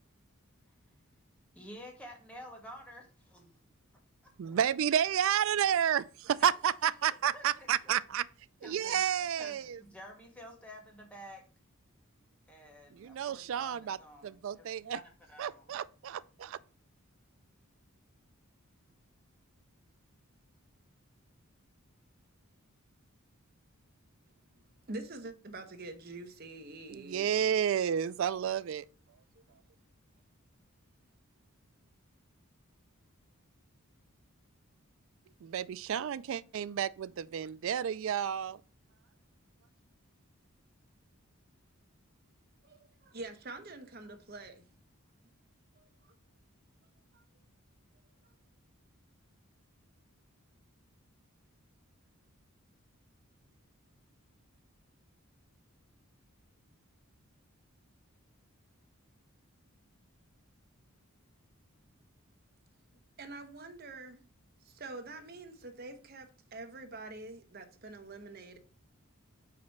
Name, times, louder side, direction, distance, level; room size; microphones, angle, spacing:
voice 1, 1.5-3.6 4.2-4.6 6.4-6.5 7.0-7.7 8.6-9.0 9.4-11.5 12.5-15.8, equal, 5° left, 1.4 m, -51 dB
voice 2, 4.4-8.3 8.6-9.8 12.9-14.0 14.2-15.0 15.4-16.6 26.9-28.9 35.4-38.6, right 9 dB, 65° right, 0.3 m, -31 dB
voice 3, 24.9-27.3 29.3-29.6 42.6-44.7 45.8-45.9 47.1-47.2 63.2-64.2 64.6-68.6, right 2 dB, 45° right, 0.9 m, -46 dB
4.9 x 4.1 x 5.7 m
head